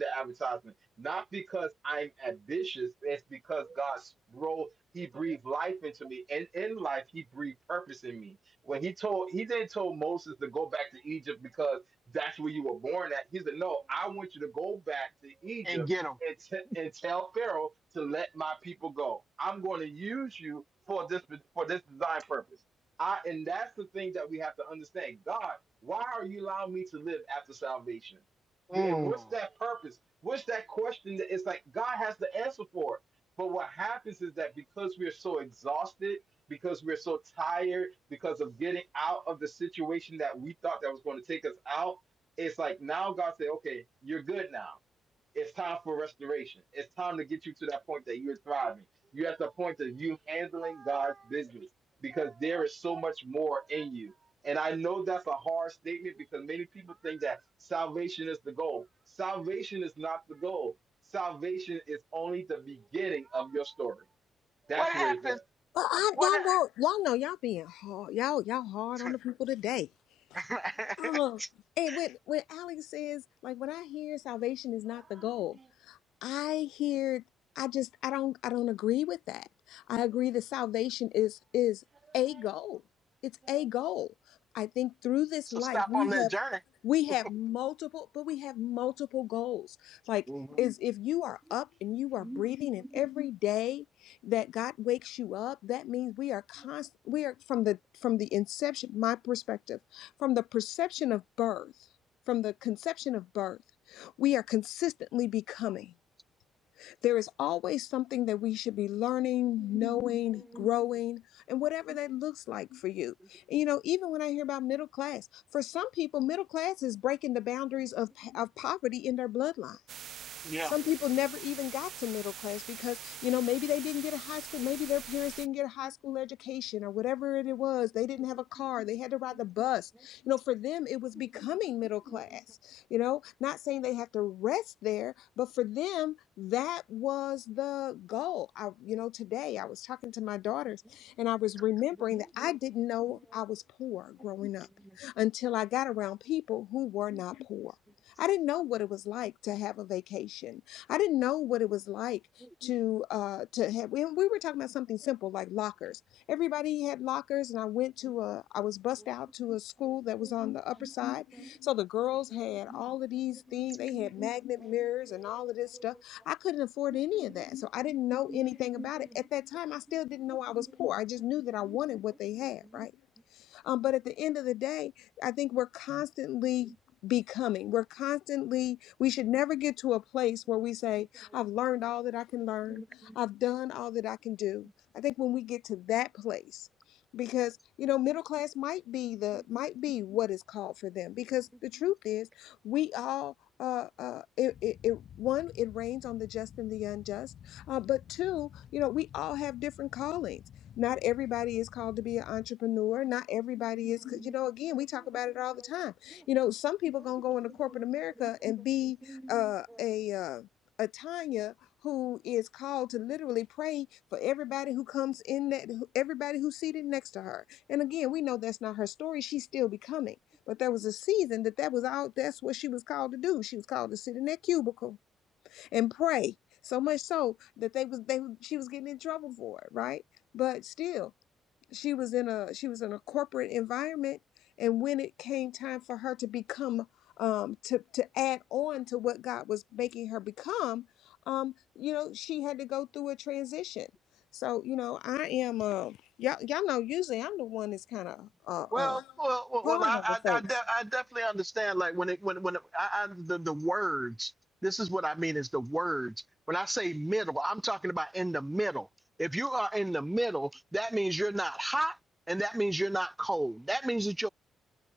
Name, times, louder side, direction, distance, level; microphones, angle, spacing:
voice 1, 0.0-8.4 8.7-11.8 12.1-15.9 16.2-22.4 23.0-28.2 28.7-30.0 30.2-33.0 33.4-36.2 36.5-42.0 42.4-44.8 45.3-48.8 49.1-51.7 52.0-54.1 54.4-58.9 59.2-60.8 61.1-64.0 64.7-65.4 75.1-75.2, right 5 dB, 40° right, 1.1 m, -35 dB
voice 2, 15.6-16.1 28.7-29.2 64.8-65.4 66.2-66.6 69.0-69.1 70.3-71.2 71.9-72.0 85.7-86.6 90.3-90.5 92.2-92.4 109.7-110.0 110.6-110.7 120.4-120.7 132.1-132.2 147.1-147.2 160.2-160.3 161.4-161.5 163.5-163.7 163.9-164.3 168.3-168.4 168.8-168.9 170.6-170.7 182.8-182.9 203.8-203.9 204.1-204.3 209.1-209.2 248.7-254.3 254.6-256.1 256.5-258.9 259.2-262.0 262.3-264.3, right 1 dB, 10° right, 1.0 m, -32 dB
voice 3, 65.7-69.9 71.0-71.4 71.8-75.6 75.9-77.2 77.6-81.8 82.1-82.8 83.2-84.1 84.5-86.3 86.8-101.7 102.3-103.6 103.9-105.9 106.8-119.8 120.6-144.7 145.0-147.7 148.1-152.2 152.6-172.9 173.3-176.7 177.0-184.7 184.9-186.7 187.1-193.3 193.6-200.4 200.8-210.5 210.8-211.5 211.8-213.9 214.1-220.1 220.5-225.0 225.5-226.3 226.6-230.0 230.3-231.1 231.7-234.2 234.6-236.9 237.2-243.9 244.3-249.0 249.6-250.6, left 15 dB, 85° left, 0.8 m, -32 dB
sound 1, 119.9-125.5, right 10 dB, 70° right, 0.8 m, -44 dB
sound 2, 194.5-202.5, left 9 dB, 65° left, 3.4 m, -51 dB
supercardioid pair, 65°, 0 cm